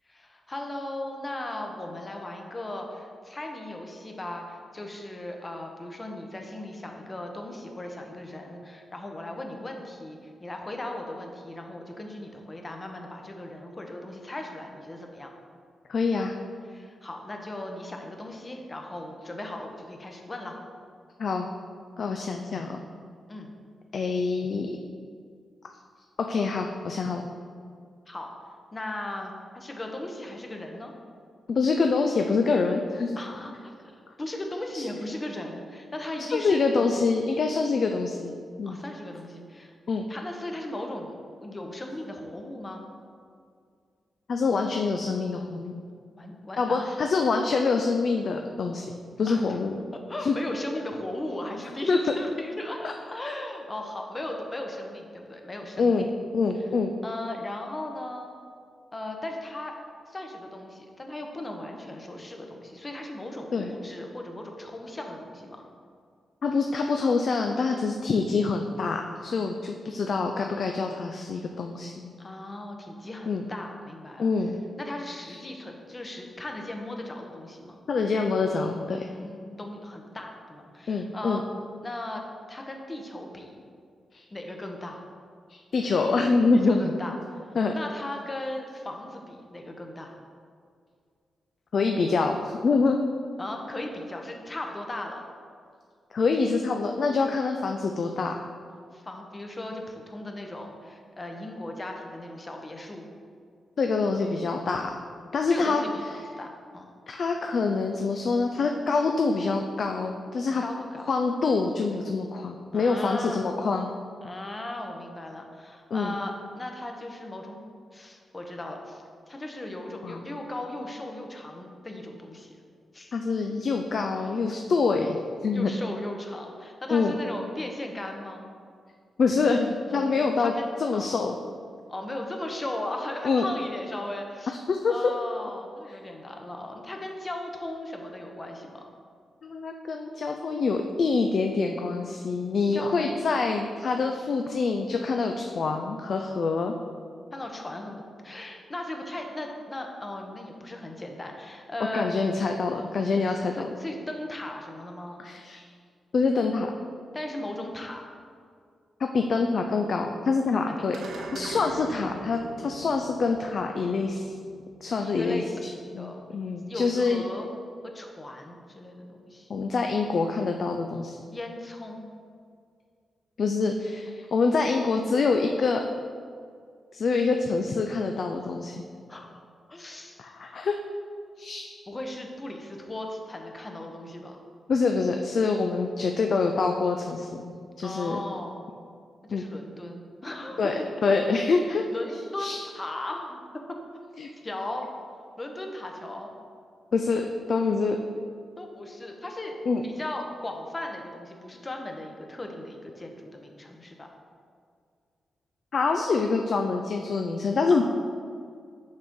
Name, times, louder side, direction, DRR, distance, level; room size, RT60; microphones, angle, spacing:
voice 1, 0.1-15.3 16.7-20.6 23.3-23.5 28.1-28.3 28.7-30.9 33.2-37.0 38.6-39.7 40.1-41.1 41.4-42.9 46.2-46.9 49.2-49.6 49.9-56.1 57.0-58.3 58.9-59.8 60.1-65.6 72.2-74.3 74.8-77.8 79.0-81.4 81.8-82.2 82.5-83.5 84.3-85.0 86.5-87.4 87.7-90.2 93.4-95.2 98.9-103.1 105.5-106.9 110.6-111.1 112.7-113.4 114.2-117.6 117.9-122.5 122.9-123.1 125.5-128.5 129.9-131.2 131.9-134.6 134.9-138.9 142.7-143.5 147.3-152.2 153.6-155.3 157.1-158.1 160.8-161.5 165.0-166.2 166.7-167.5 167.8-169.5 171.3-172.1 179.1-179.4 179.7-180.2 181.9-184.4 187.8-188.5 189.3-190.7 191.1-193.4 193.7-193.8 194.4-194.9 195.4-196.3 198.6-199.6 199.8-204.1 207.7-207.8, left 1 dB, 25° left, 2 dB, 0.8 m, -37 dB
voice 2, 15.9-16.3 21.2-21.5 22.0-22.8 23.9-24.7 26.3-27.3 31.5-33.2 34.7-34.8 36.2-38.8 39.9-40.0 44.3-45.8 46.6-48.9 49.2-49.7 50.2-50.3 51.9-52.0 52.8-52.9 55.8-56.1 56.3-56.9 63.5-63.7 66.4-72.1 73.3-73.5 74.2-74.6 75.2-75.4 77.9-79.1 80.9-81.4 84.1-84.2 85.5-86.9 87.6-87.8 91.7-93.0 96.1-98.5 103.8-105.0 105.3-105.8 107.1-110.6 111.1-113.9 115.9-116.1 120.0-120.2 123.1-125.7 126.9-127.2 129.2-130.5 130.8-131.4 133.2-133.5 134.7-134.9 139.4-146.7 151.9-153.7 155.2-155.6 156.1-156.7 159.0-161.0 161.3-164.3 164.8-165.4 165.9-167.3 169.5-171.2 173.4-175.8 176.9-178.9 180.2-180.8 181.4-181.7 184.7-188.2 189.3-189.4 190.6-190.7 191.0-191.8 192.4-192.6 194.2-194.3 196.9-198.0 199.7-199.8 205.7-207.8, left 4 dB, 55° left, 4 dB, 0.4 m, -26 dB
sound 1, 160.9-165.6, right 3 dB, 80° right, 0.6 m, -42 dB
6.4 x 6.0 x 3.6 m, 2.2 s
wide cardioid pair, 130°, 0 cm